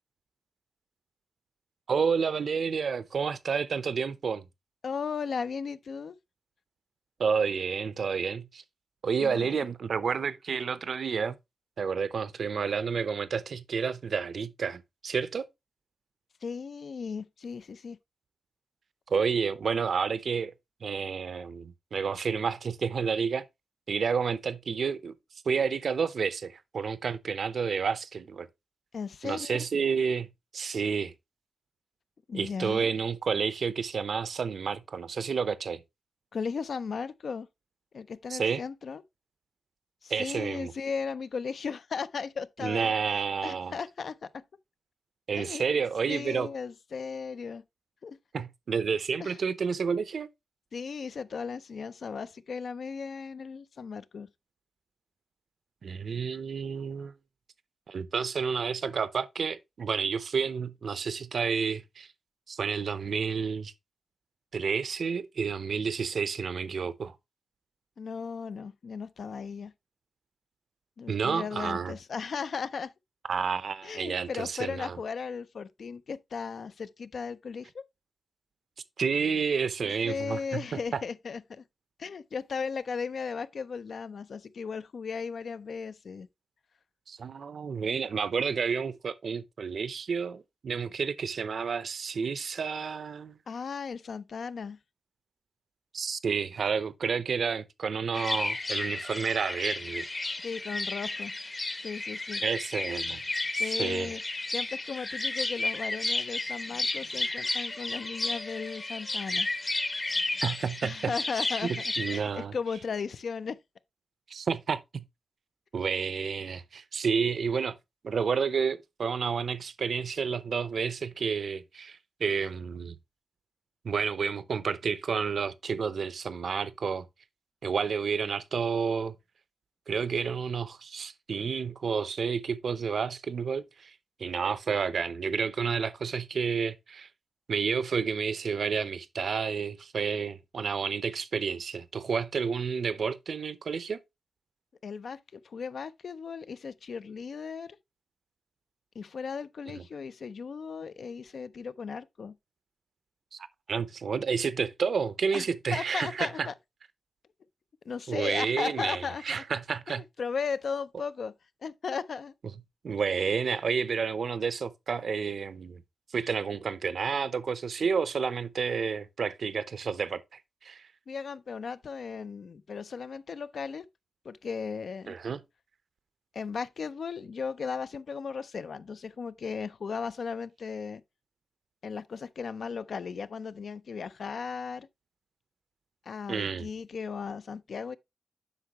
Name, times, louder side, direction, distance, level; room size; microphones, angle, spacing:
voice 1, 1.9-4.4 7.2-8.6 9.0-11.4 11.8-15.5 19.1-20.5 20.8-23.5 23.9-25.1 25.5-28.5 29.2-30.3 30.5-31.1 32.3-35.8 38.3-38.6 40.1-40.7 42.6-43.8 45.3-46.5 48.3-50.3 55.8-57.1 57.9-62.1 62.5-63.7 64.5-67.1 71.1-71.9 73.3-75.0 79.0-80.6 80.9-81.0 87.1-93.4 95.9-100.1 102.4-103.2 103.5-104.1 110.4-112.5 114.3-115.0 115.7-117.8 118.0-123.0 123.8-127.0 127.6-129.1 129.9-133.9 134.2-137.1 137.5-144.0 149.8-149.9 153.3-153.4 153.7-156.5 158.1-160.0 162.8-165.8 166.1-170.2 170.6-170.9 175.1-175.4 186.3-186.7, right 6 dB, 65° right, 0.6 m, -30 dB
voice 2, 4.8-6.1 9.2-9.5 16.4-18.0 28.9-29.7 32.3-32.9 36.3-37.5 37.9-39.0 40.0-43.0 43.4-44.4 45.3-45.6 46.1-47.6 48.0-48.2 49.2-49.4 50.7-54.3 68.0-69.7 71.0-72.9 73.8-77.8 79.8-81.6 82.0-86.3 93.5-94.8 100.4-101.3 101.8-102.4 103.6-104.2 104.5-109.5 110.8-111.8 112.1-113.6 144.8-147.8 149.0-152.3 155.3-155.5 155.7-156.5 157.9-159.4 159.9-161.3 161.6-162.3 171.1-173.9 174.2-175.2 176.3-181.0 181.8-184.9 186.1-188.0, left 5 dB, 60° left, 0.4 m, -36 dB
sound 1, 98.1-112.2, left 2 dB, 30° left, 0.8 m, -32 dB
8.0 x 5.8 x 2.9 m
wide cardioid pair, 120°, 0 cm